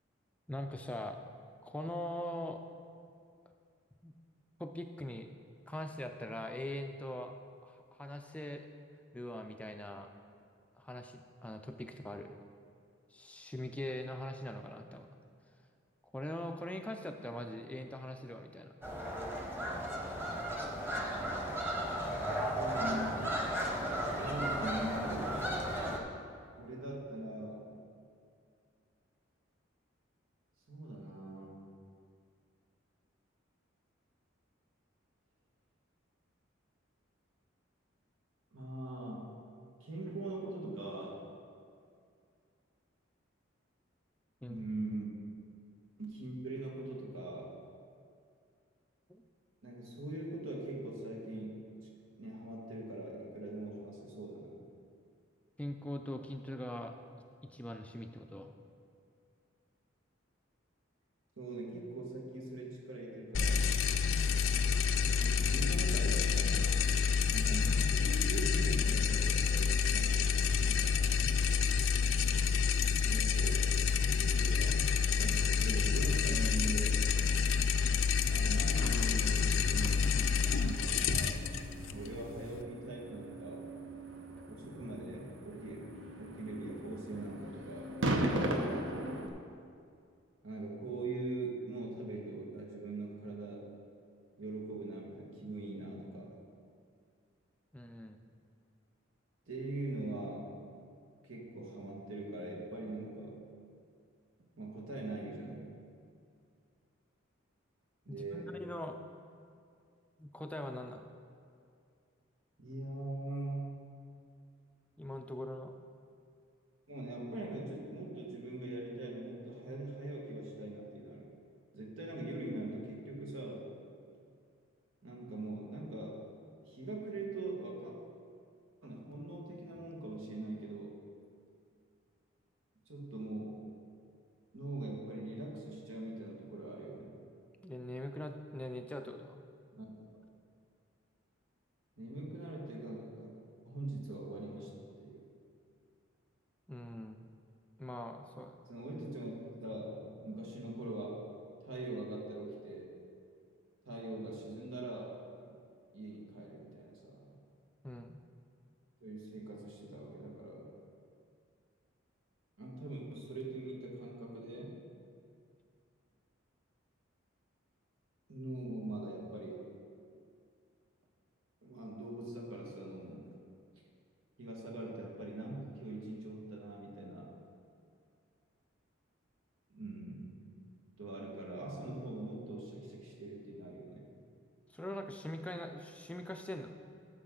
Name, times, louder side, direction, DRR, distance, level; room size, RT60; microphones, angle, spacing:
voice 1, 0.5-1.2 1.6-2.6 4.0-4.1 4.6-5.3 5.7-7.3 7.6-8.7 9.1-10.1 10.8-12.4 13.1-15.1 16.1-18.7 44.4-44.6 49.1-49.2 55.6-57.0 57.4-58.5 88.4-88.9 97.7-98.2 108.1-109.0 110.2-111.1 115.0-115.7 137.6-139.4 146.7-147.2 147.8-148.6 157.8-158.2 184.7-186.7, left 1 dB, 5° left, 5 dB, 0.4 m, -42 dB
sound 1, 18.8-26.0, equal, 10° right, 0.9 m, -35 dB
voice 2, 22.5-23.3 24.2-25.5 26.6-27.7 30.7-31.7 38.5-39.3 39.8-41.2 44.5-45.1 46.0-47.5 49.6-51.6 52.2-54.6 61.4-63.6 65.2-66.8 67.2-71.1 72.9-73.6 74.2-74.8 75.1-77.0 78.2-81.5 81.9-83.7 84.5-85.9 86.2-88.0 90.4-93.7 94.4-96.3 99.5-100.5 101.2-103.4 104.6-105.7 108.0-108.6 112.6-113.7 116.9-121.3 121.7-123.7 125.0-126.2 126.6-127.9 128.8-130.9 132.9-133.6 134.5-137.1 139.7-140.0 142.0-143.4 143.6-145.3 148.7-151.2 151.6-152.9 153.8-155.1 155.4-155.6 155.9-157.4 159.0-160.7 162.6-164.8 168.3-169.7 171.6-173.3 174.4-177.3 179.7-180.5 181.0-184.1, right 2 dB, 90° right, -1 dB, 1.7 m, -42 dB
sound 2, 63.3-82.6, left 6 dB, 75° left, 0.5 m, -29 dB
sound 3, 75.9-89.3, right 1 dB, 65° right, 0.8 m, -40 dB
13.0 x 6.8 x 3.8 m, 2.3 s
head